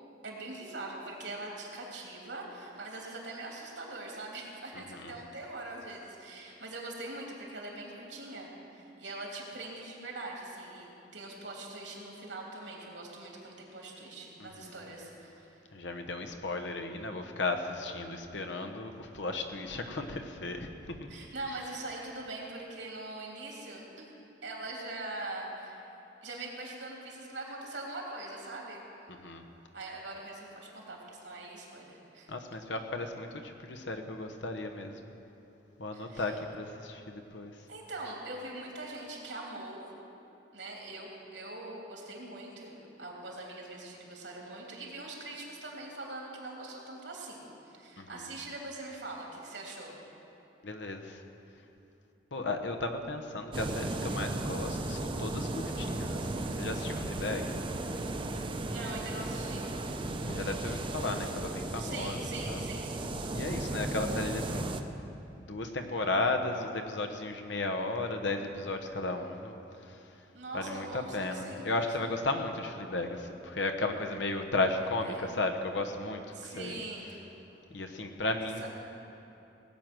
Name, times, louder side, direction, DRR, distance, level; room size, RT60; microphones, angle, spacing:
voice 1, 0.2-10.9 11.1-15.5 21.1-24.1 24.4-25.8 26.2-28.8 29.7-32.3 35.9-36.4 37.7-39.9 40.5-49.9 58.7-59.7 61.7-62.9 70.3-71.7 74.8-75.3 76.3-77.1 78.6-78.7, right 2 dB, 90° right, -2 dB, 3.2 m, -42 dB
voice 2, 4.7-5.1 14.4-14.7 15.7-21.0 29.2-29.4 32.3-34.9 35.8-37.5 48.0-48.3 50.6-51.2 52.3-57.4 60.3-62.2 62.5-62.6 63.3-64.8 65.4-69.5 69.8-70.0 70.5-76.8 77.7-78.7, left 2 dB, 90° left, 4 dB, 1.1 m, -35 dB
sound 1, 53.5-64.8, right 2 dB, 30° right, 0.6 m, -35 dB
18.0 x 9.1 x 6.2 m, 2.9 s
head